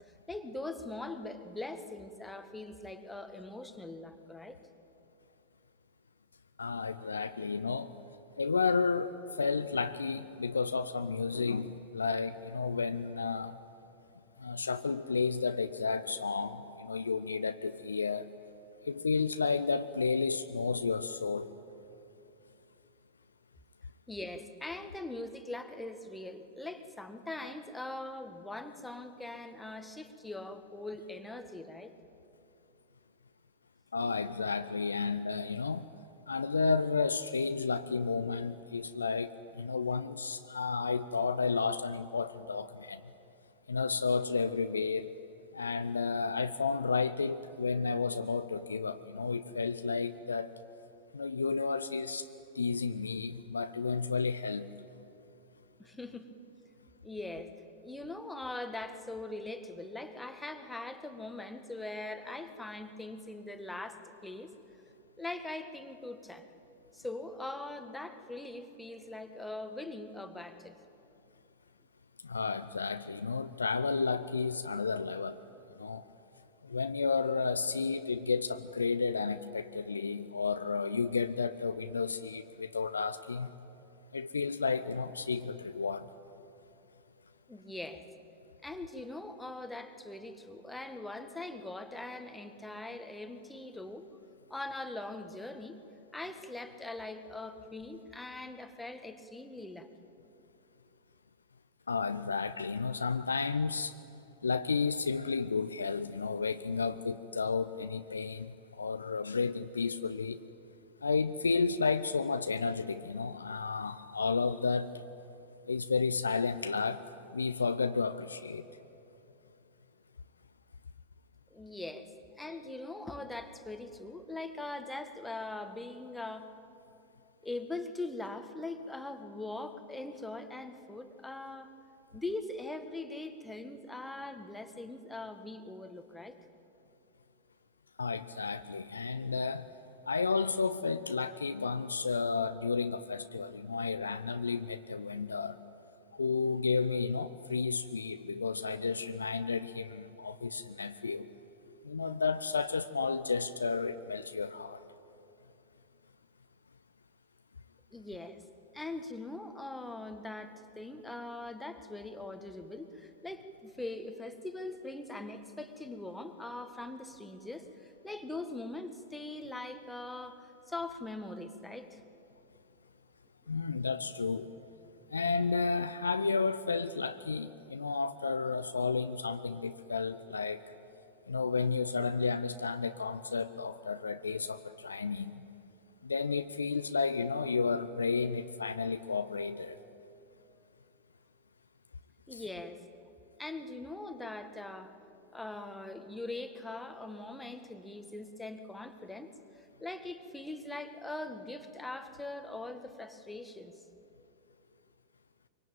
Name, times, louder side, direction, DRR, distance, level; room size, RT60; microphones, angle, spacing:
voice 1, 0.3-4.6 24.1-31.9 55.8-56.3 57.0-57.5 57.8-64.5 65.2-66.4 66.9-70.8 87.5-88.0 88.6-94.1 94.5-95.8 96.1-99.9 121.5-122.1 122.4-126.5 127.4-131.7 132.1-136.4 157.9-158.4 158.7-172.0 192.3-192.8 193.4-194.9 195.3-199.3 199.8-203.7, left 2 dB, 5° left, 7 dB, 1.8 m, -42 dB
voice 2, 6.6-7.9 8.4-13.6 14.4-18.3 18.8-21.5 33.9-35.9 36.3-43.0 43.7-45.1 45.5-50.5 51.1-52.3 52.5-54.7 72.2-76.1 76.6-83.5 84.1-86.1 101.9-103.9 104.4-110.4 111.0-114.9 115.7-118.7 138.0-139.7 140.1-145.6 146.1-151.3 151.8-154.8 173.5-174.5 175.1-180.7 181.3-185.3 186.0-189.8 192.3-192.4, left 5 dB, 75° left, 11 dB, 0.6 m, -32 dB
24.5 x 24.0 x 9.1 m, 2.8 s
figure-of-eight pair, 90°, 0 cm